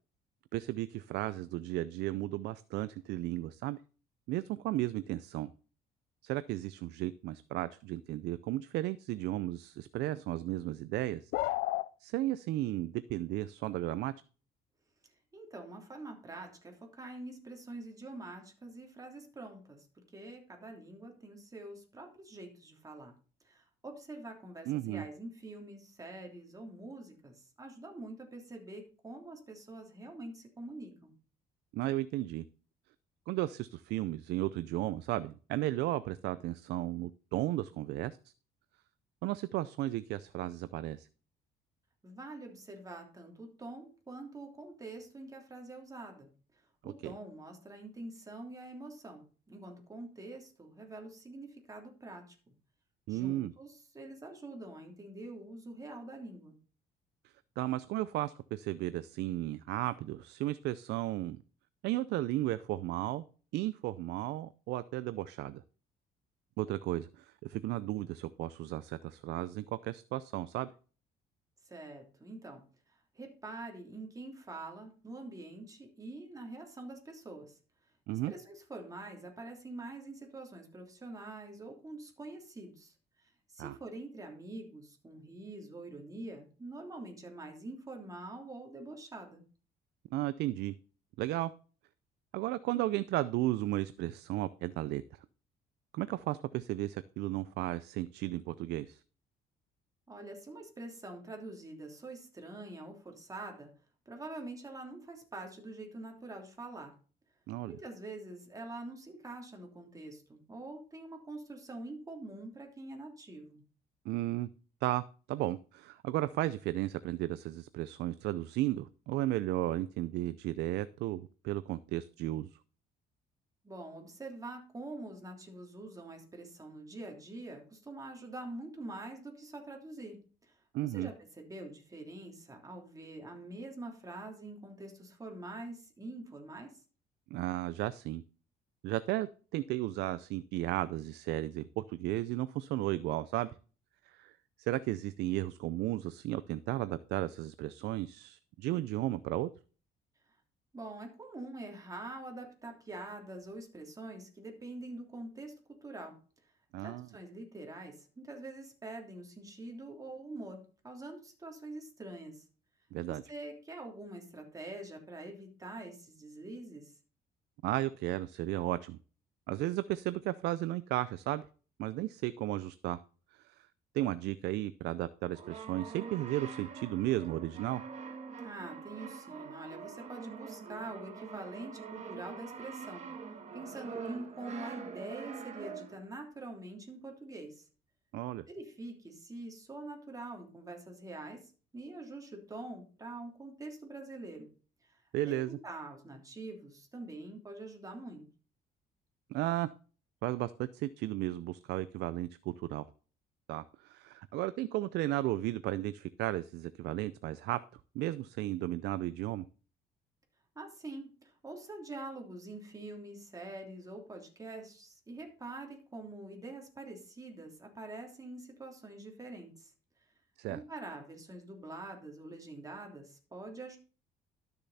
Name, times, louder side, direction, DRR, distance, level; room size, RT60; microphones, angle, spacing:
voice 1, 0.5-3.8 4.3-5.5 6.2-11.3 12.0-14.1 24.7-25.0 31.7-32.4 33.3-38.3 39.2-41.1 46.8-47.1 53.1-53.5 57.6-61.4 61.8-63.2 63.5-65.6 66.6-70.7 78.1-78.3 83.6-83.8 90.1-90.7 91.2-91.5 92.3-95.0 95.9-99.0 107.5-107.8 114.1-114.5 114.8-122.5 130.7-131.1 137.3-138.2 138.8-143.5 144.1-144.3 144.6-149.5 156.7-157.1 162.9-163.2 167.6-169.0 169.5-171.4 171.8-173.0 173.4-173.7 173.9-177.8 188.1-188.4 195.1-195.6 199.3-199.7 200.2-202.8 203.5-207.6 207.9-209.5 220.4-220.6, right 15 dB, 80° right, 15 dB, 0.5 m, -34 dB
sound 1, 11.3-11.9, left 18 dB, 90° left, 0.5 m, -31 dB
voice 2, 15.3-19.8 20.1-23.1 23.4-31.1 42.0-46.3 46.8-52.4 53.1-56.6 71.6-72.6 73.1-77.6 78.3-82.9 83.2-89.4 100.1-103.7 104.0-106.9 107.7-113.6 123.6-130.2 130.5-130.6 130.8-136.7 150.7-156.2 156.8-162.4 163.1-166.9 178.4-183.1 183.5-187.7 188.5-191.4 191.7-194.5 194.8-198.2 210.5-219.7 220.5-223.8, right 2 dB, 20° right, 2 dB, 3.2 m, -45 dB
Brass instrument, 175.3-186.1, right 6 dB, 40° right, 1.6 m, -45 dB
12.5 x 6.8 x 4.2 m, 0.37 s
cardioid pair, 110°, 17 cm